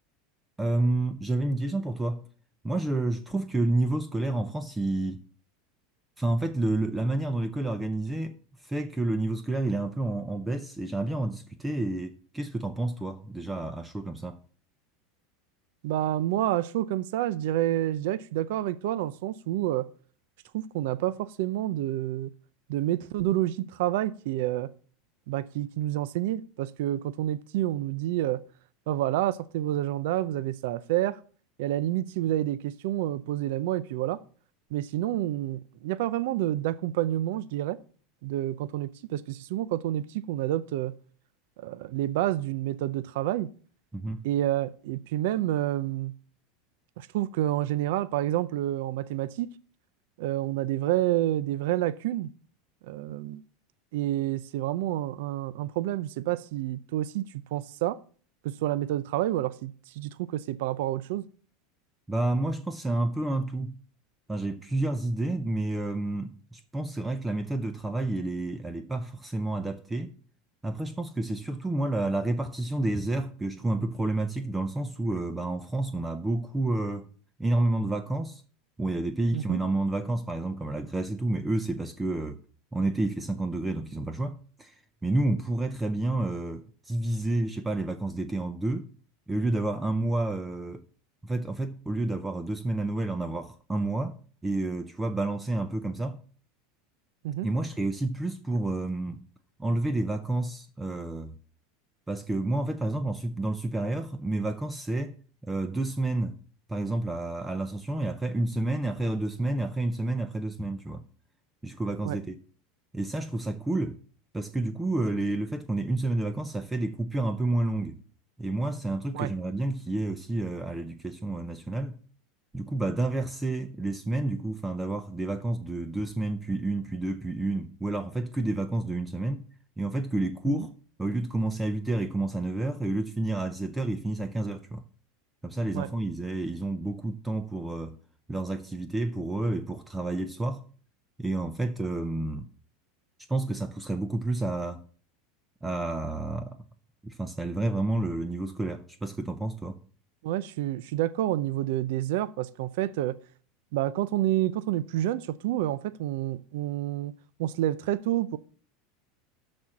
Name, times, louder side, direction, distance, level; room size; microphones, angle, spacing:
voice 1, 0.6-2.2 2.6-5.2 6.2-8.4 8.6-14.4 43.9-44.2 62.1-63.7 64.3-70.1 70.6-77.1 77.4-78.4 78.8-82.4 82.7-84.8 85.0-88.9 89.3-90.8 91.2-94.2 94.4-96.2 97.4-99.2 99.6-101.3 102.1-105.1 105.5-106.4 106.7-111.0 111.6-112.4 112.9-114.0 114.3-118.0 118.4-122.0 122.5-129.4 129.8-130.7 131.0-134.9 135.4-137.9 138.3-140.6 141.2-142.5 143.3-144.8 145.6-146.6 147.0-149.8, right 2 dB, 5° right, 0.5 m, -29 dB
voice 2, 15.8-19.9 20.5-22.3 22.7-24.7 25.3-28.4 28.9-31.2 31.6-34.2 34.7-37.8 38.2-40.9 41.6-43.5 44.2-46.1 47.0-49.5 50.2-52.3 52.8-53.4 53.9-58.0 58.4-61.2 79.3-79.6 97.2-97.5 112.0-112.2 119.1-119.3 130.5-130.7 135.7-135.9 150.2-153.2 153.7-157.1 157.4-158.4, right 14 dB, 65° right, 0.5 m, -29 dB
12.5 x 4.3 x 5.9 m
supercardioid pair, 165°, 0 cm